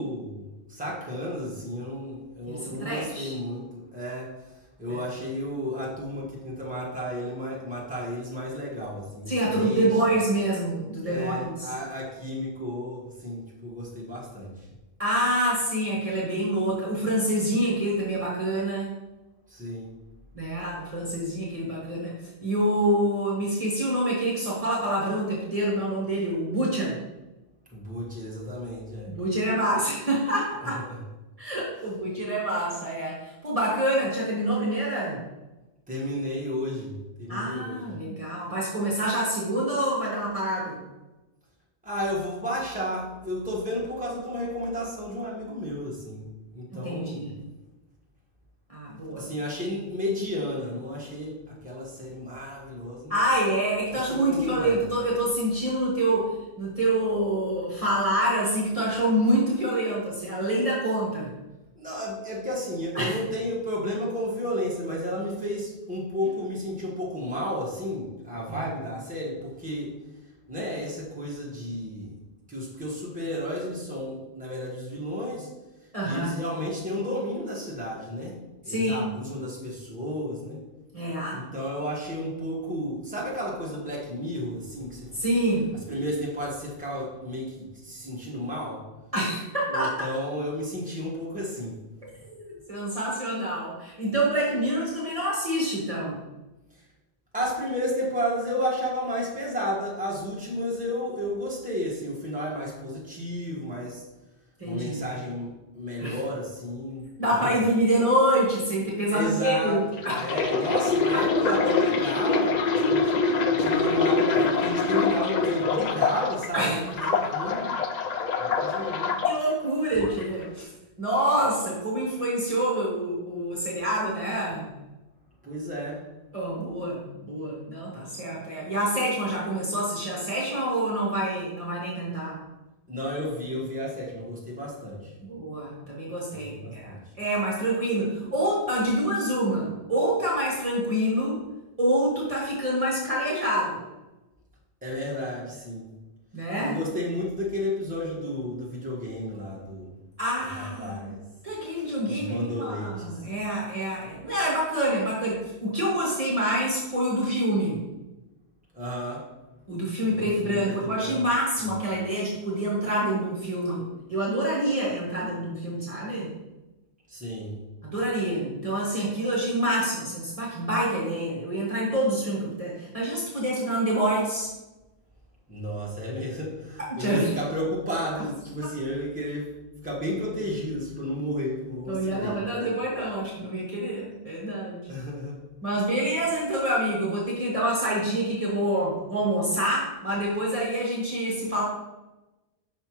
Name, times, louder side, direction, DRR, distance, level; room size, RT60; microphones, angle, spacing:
voice 1, 0.0-9.9 11.0-14.7 19.5-19.9 27.7-29.1 30.6-30.9 35.9-37.9 41.8-46.2 46.5-47.3 49.1-51.4 51.6-53.2 53.9-54.8 61.8-69.9 70.5-72.2 72.5-75.5 76.0-78.4 78.6-80.6 81.3-85.2 85.9-88.8 89.7-91.8 97.3-104.0 104.6-105.5 105.7-107.1 107.4-107.6 109.1-109.8 110.1-117.8 118.4-119.2 125.4-126.0 132.9-135.1 136.3-137.0 144.8-145.9 146.6-149.9 150.5-151.2 152.1-153.2 158.7-159.3 160.1-161.2 161.6-161.7 167.1-167.5 175.5-179.5 179.8-182.4 184.9-185.4, equal, 10° right, -5 dB, 1.4 m, -32 dB
voice 2, 2.5-3.3 4.9-5.0 9.3-11.7 15.0-19.0 20.3-22.1 22.4-27.0 29.0-30.8 31.4-35.2 37.3-40.8 46.7-47.3 48.7-49.3 53.1-61.3 62.9-63.2 68.5-68.6 75.9-76.4 78.7-79.1 80.9-81.4 85.1-85.7 89.1-90.1 92.3-96.2 104.6-105.1 106.0-106.2 107.2-110.1 111.1-111.2 116.5-117.1 119.2-120.7 121.0-124.7 126.3-132.4 135.3-141.4 141.8-143.8 146.3-146.8 150.2-151.1 151.4-157.8 159.7-166.3 167.8-174.5 176.9-177.3 181.9-184.9 185.6-191.6, right 1 dB, 35° right, -5 dB, 1.3 m, -27 dB
sound 1, 110.0-116.5 116.9-119.3 120.0-120.2, left 4 dB, 55° left, 0.5 m, -24 dB
5.7 x 5.6 x 3.0 m, 1.1 s
omnidirectional pair, 1.1 m